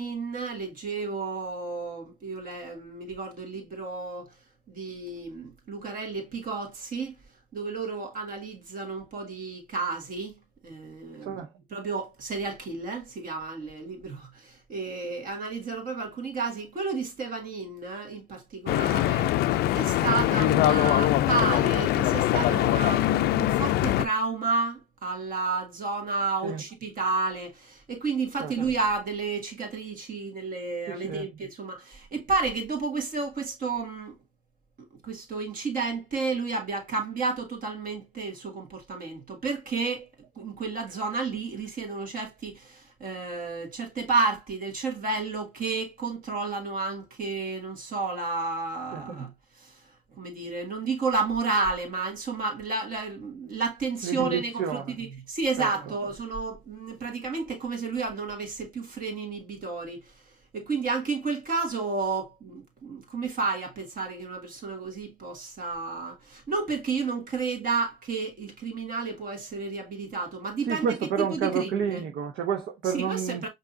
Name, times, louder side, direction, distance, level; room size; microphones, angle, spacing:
voice 1, 0.0-4.3 4.7-7.2 7.5-11.4 11.7-19.3 19.7-34.1 35.0-40.1 40.4-49.8 50.2-60.1 60.5-70.9 71.2-72.0 72.9-73.5, right 4 dB, 55° right, 1.8 m, -31 dB
Stream / Boat Water vehicle, 18.7-24.1, left 14 dB, 65° left, 0.4 m, -23 dB
voice 2, 30.9-31.3 48.9-49.0 54.0-55.0 55.6-55.7 70.7-73.5, right 7 dB, 70° right, 0.7 m, -30 dB
5.3 x 2.8 x 2.6 m
hypercardioid pair, 60°, 17 cm